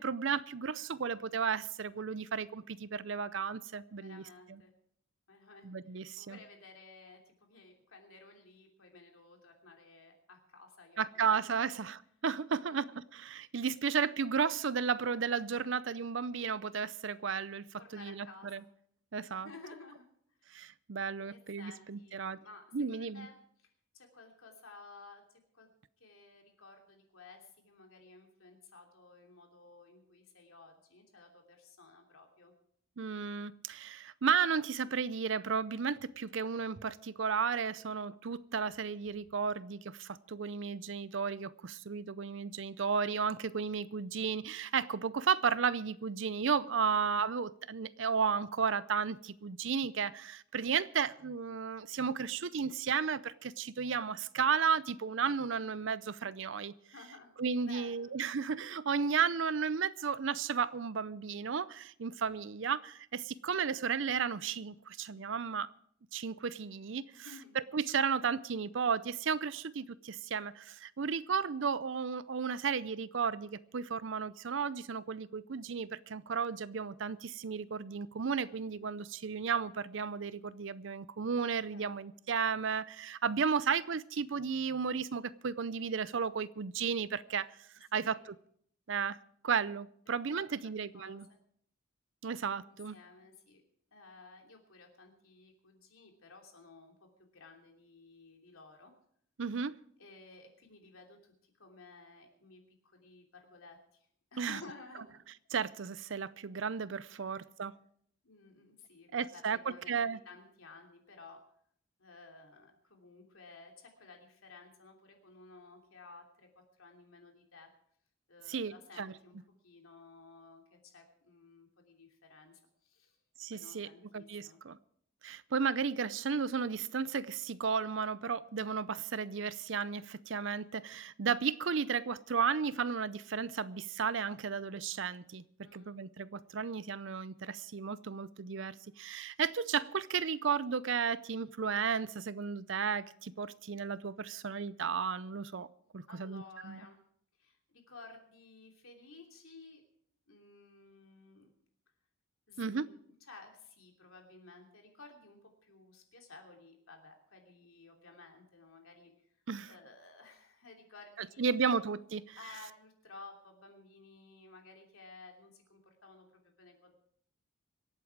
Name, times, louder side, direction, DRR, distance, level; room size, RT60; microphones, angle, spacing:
voice 1, 0.0-4.2 4.5-4.6 5.6-6.4 11.0-18.6 19.1-19.5 20.5-22.4 22.7-23.3 33.0-56.7 57.4-65.7 66.1-67.3 67.7-87.5 87.9-88.3 88.9-89.2 89.4-91.3 92.2-93.0 99.4-99.8 104.4-104.6 105.5-107.7 109.1-110.2 118.5-119.1 123.4-123.9 124.1-124.8 125.2-145.7 145.9-146.8 152.6-152.9 159.5-159.7 161.2-162.4, right 6 dB, 60° right, 18 dB, 0.5 m, -34 dB
voice 2, 4.0-4.7 5.3-11.8 12.5-12.8 17.8-18.5 19.4-20.4 21.2-23.3 23.6-23.7 23.9-25.3 25.5-25.7 26.0-32.5 46.9-47.2 56.9-57.3 57.7-58.1 67.1-67.6 81.7-82.0 87.9-88.3 90.3-91.4 92.6-93.6 93.9-98.9 100.0-105.2 107.2-107.4 108.2-111.5 112.0-117.7 118.3-119.4 119.6-123.2 123.5-124.6 135.6-136.0 146.1-147.0 147.4-149.8 150.3-151.5 152.5-153.0 153.3-159.1 159.6-161.8 162.4-167.0, left 3 dB, 85° left, 2 dB, 3.1 m, -55 dB
25.5 x 8.6 x 4.7 m, 0.64 s
head